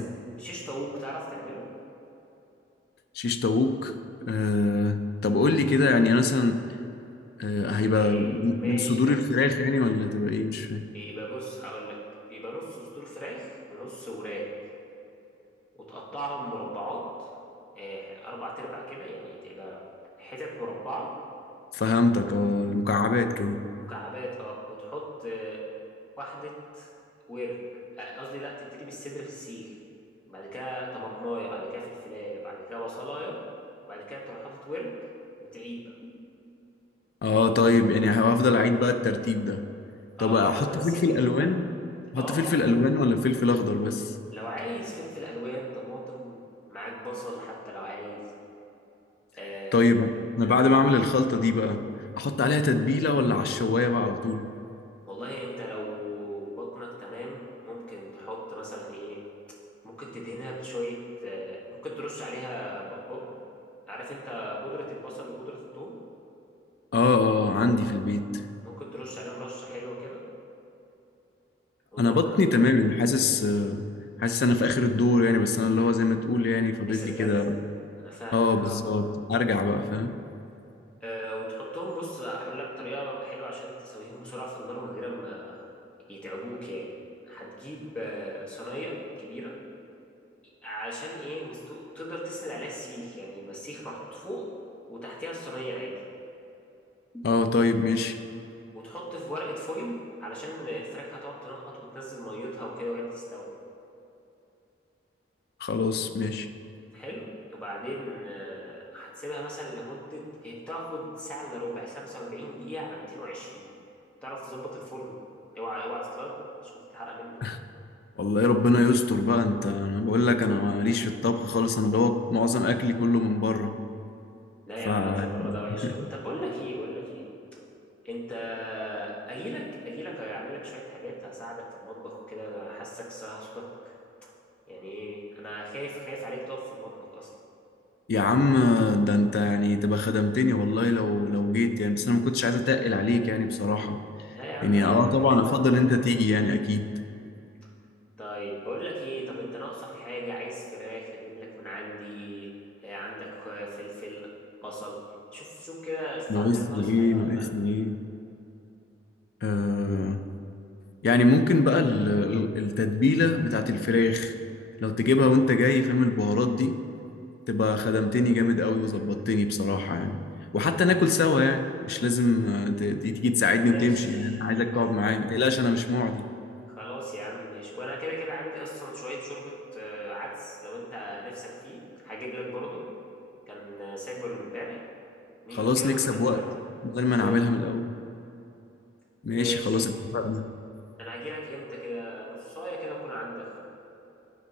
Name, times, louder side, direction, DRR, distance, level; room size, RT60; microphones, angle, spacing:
voice 1, 0.4-1.7 7.6-9.2 10.9-12.0 12.3-14.5 15.7-17.3 17.8-19.8 20.2-21.1 23.8-25.6 26.2-26.9 27.3-27.6 27.9-29.8 30.3-33.4 33.9-34.9 35.5-35.8 40.2-41.5 42.2-42.5 44.3-46.4 46.7-48.2 49.4-50.0 55.1-59.2 59.8-63.3 63.9-66.0 68.6-70.2 71.9-72.4 76.9-77.6 78.0-78.8 81.0-85.7 86.1-87.0 87.3-89.5 90.6-94.5 94.9-95.9 97.1-97.2 98.7-103.5 106.9-113.8 114.2-115.2 115.5-117.4 124.7-127.3 128.0-133.9 134.7-137.3 144.3-145.6 148.2-152.5 152.8-154.3 154.6-155.0 155.3-157.5 173.6-174.4 174.7-174.9 176.7-182.9 183.5-184.8 185.4-186.6 187.0-187.4 189.4-189.8 191.0-193.6, equal, 5° left, -5 dB, 1.0 m, -37 dB
voice 2, 3.2-3.9 4.2-6.6 7.4-10.8 21.7-23.6 37.2-39.6 40.2-41.7 42.1-44.1 49.7-50.1 50.4-51.8 52.1-54.5 66.9-68.3 72.0-73.8 74.2-77.5 78.3-80.1 97.2-98.2 105.6-106.5 117.4-117.6 118.2-123.7 124.9-125.5 138.1-144.0 144.6-146.9 156.3-158.0 159.4-160.2 161.0-164.3 164.8-166.8 167.5-170.2 170.5-176.2 185.5-186.4 186.8-187.8 189.2-190.5, left 3 dB, 60° left, 8 dB, 0.3 m, -24 dB
9.4 x 5.3 x 2.7 m, 2.8 s
head